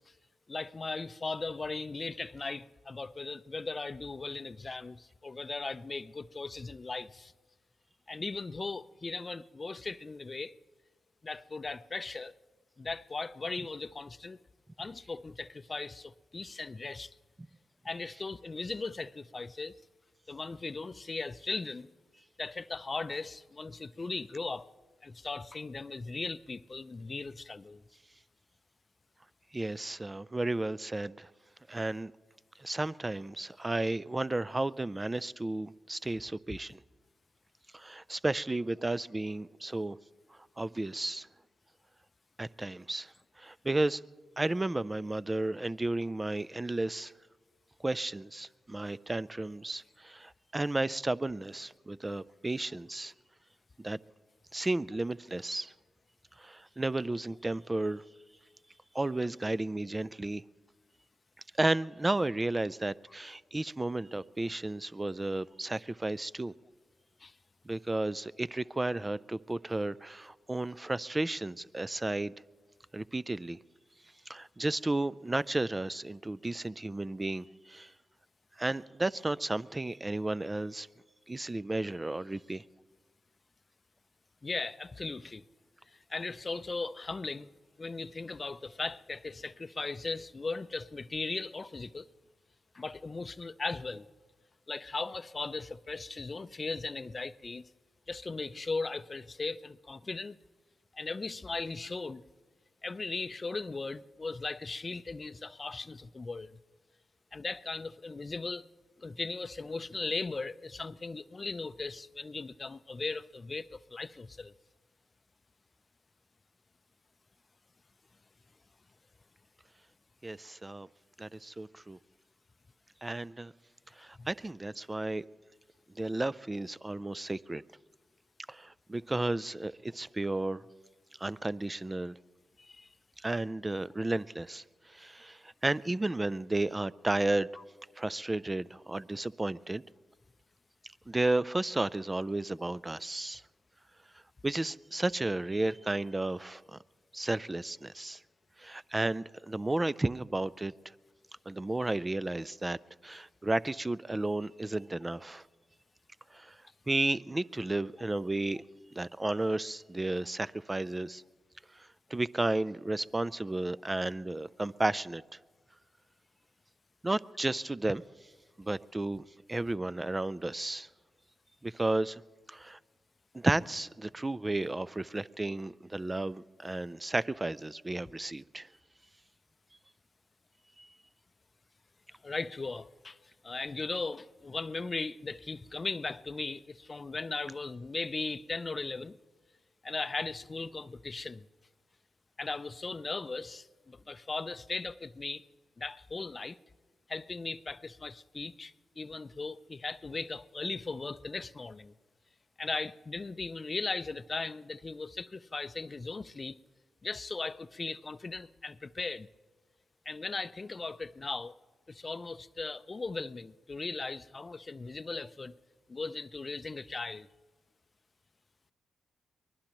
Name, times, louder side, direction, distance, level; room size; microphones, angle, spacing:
voice 1, 0.5-7.3 8.1-10.5 11.2-12.3 12.8-14.4 14.8-17.1 17.8-19.7 20.3-21.9 22.4-24.7 25.0-27.8 67.2-67.4 84.4-85.4 85.9-87.5 87.8-92.1 92.7-94.1 94.7-97.7 98.1-100.4 100.9-102.2 102.8-106.5 107.3-108.6 109.0-114.5 124.2-124.3 132.6-132.9 137.6-137.7 182.2-189.2 189.8-191.4 192.4-195.4 195.8-196.6 197.1-201.9 202.6-206.6 207.0-209.3 210.1-211.5 211.9-215.5 215.9-217.3, left 3 dB, 40° left, 0.5 m, -38 dB
voice 2, 29.5-31.3 31.7-32.1 32.6-36.8 37.7-40.0 40.3-41.3 42.4-44.0 44.4-47.1 47.8-53.1 53.8-54.0 54.5-55.7 56.4-58.0 58.9-60.4 61.6-66.5 67.7-72.3 72.9-73.6 74.3-77.9 78.6-80.9 81.3-82.6 120.2-120.9 121.2-122.0 123.0-123.5 124.0-125.3 126.0-127.6 128.5-130.6 131.2-132.1 133.2-137.5 138.0-139.8 141.1-143.4 144.4-146.8 147.1-148.2 148.6-150.7 151.5-155.5 156.3-158.6 158.9-161.2 161.7-165.4 167.0-168.0 168.6-170.9 171.6-172.2 172.5-172.8 173.3-178.7 180.8-180.9, right 2 dB, 25° right, 0.4 m, -33 dB
24.0 x 19.5 x 3.0 m
supercardioid pair, 40°, 0 cm